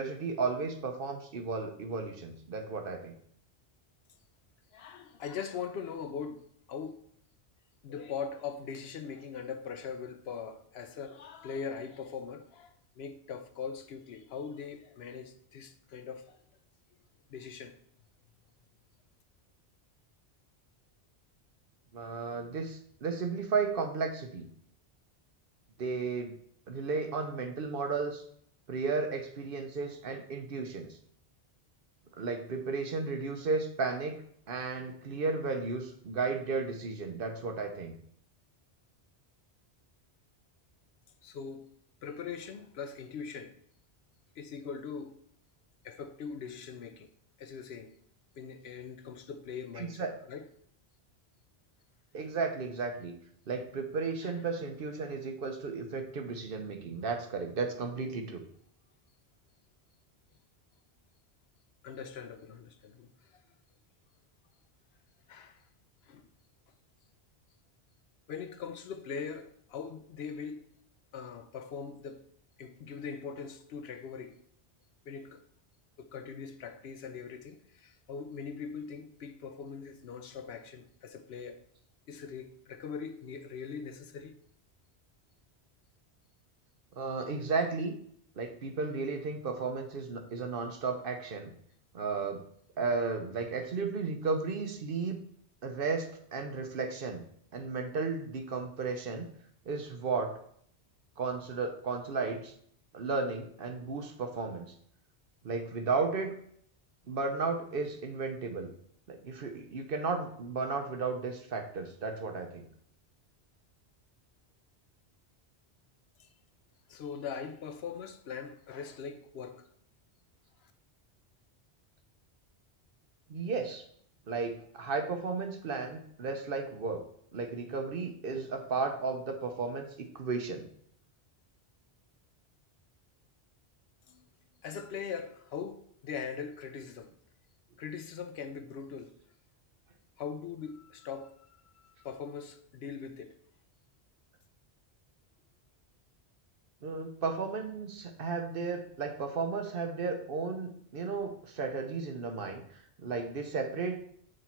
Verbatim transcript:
Curiosity always performs evol- evolutions. That's what I think. I just want to know about how the part of decision making under pressure will, uh, as a player, high performer, make tough calls quickly. How they manage this kind of decision. Uh, this they simplify complexity. They rely on mental models, prior experiences, and intuitions. Like preparation reduces panic and clear values guide their decision. That's what I think. So preparation plus intuition is equal to effective decision making, as you were saying, when, when it comes to the player mindset, Exactly. right? Exactly, exactly. Like preparation plus intuition is equals to effective decision making. That's correct. That's completely true. Understandable, understandable. When it comes to the player, how they will uh, perform the give the importance to recovery when it co- to continuous practice and everything. How many people think peak performance is non-stop action as a player? Is re- recovery ne- really necessary? Uh, exactly. Like people really think performance is no- is a non-stop action. Uh, uh, like absolutely recovery, sleep, rest, and reflection and mental decompression is what consider consolidates learning and boosts performance. Like without it, burnout is inventable. Like if you you cannot burn out without these factors. That's what I think. So the high performers plan rest like work. Yes, like high performance plan rest like work. Like recovery is a part of the performance equation. As a player, how they handle criticism. Criticism can be brutal. How do the stop performers deal with it? Uh, performance have their like performers have their own you know strategies in the mind. Like they separate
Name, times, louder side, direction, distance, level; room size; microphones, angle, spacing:
voice 1, 0.0-3.2 21.9-24.5 25.8-26.3 26.7-28.2 28.7-31.0 32.2-34.2 34.5-38.0 49.8-50.2 52.1-53.1 53.5-58.4 87.0-88.0 88.4-91.5 91.9-92.4 92.8-95.2 95.6-97.2 97.5-99.3 99.7-100.4 101.2-102.5 102.9-104.7 105.4-106.3 107.1-108.7 109.1-112.7 123.3-123.8 124.3-127.0 127.3-130.7 146.8-154.1, right 4 dB, 60° right, 0.9 m, -34 dB
voice 2, 4.7-7.0 7.8-16.4 17.3-17.8 41.2-41.7 42.0-43.6 44.4-45.2 45.8-47.1 47.4-47.9 48.4-50.5 54.2-54.3 61.8-63.4 65.3-65.6 66.0-66.3 68.3-70.6 71.1-72.2 72.6-74.4 75.1-75.4 76.0-81.6 82.1-84.4 116.2-116.3 116.9-119.7 120.6-120.7 134.1-134.2 134.6-137.1 137.8-139.1 140.2-143.4, left 6 dB, 70° left, 0.8 m, -41 dB
6.4 x 4.2 x 4.4 m
omnidirectional pair, 1.1 m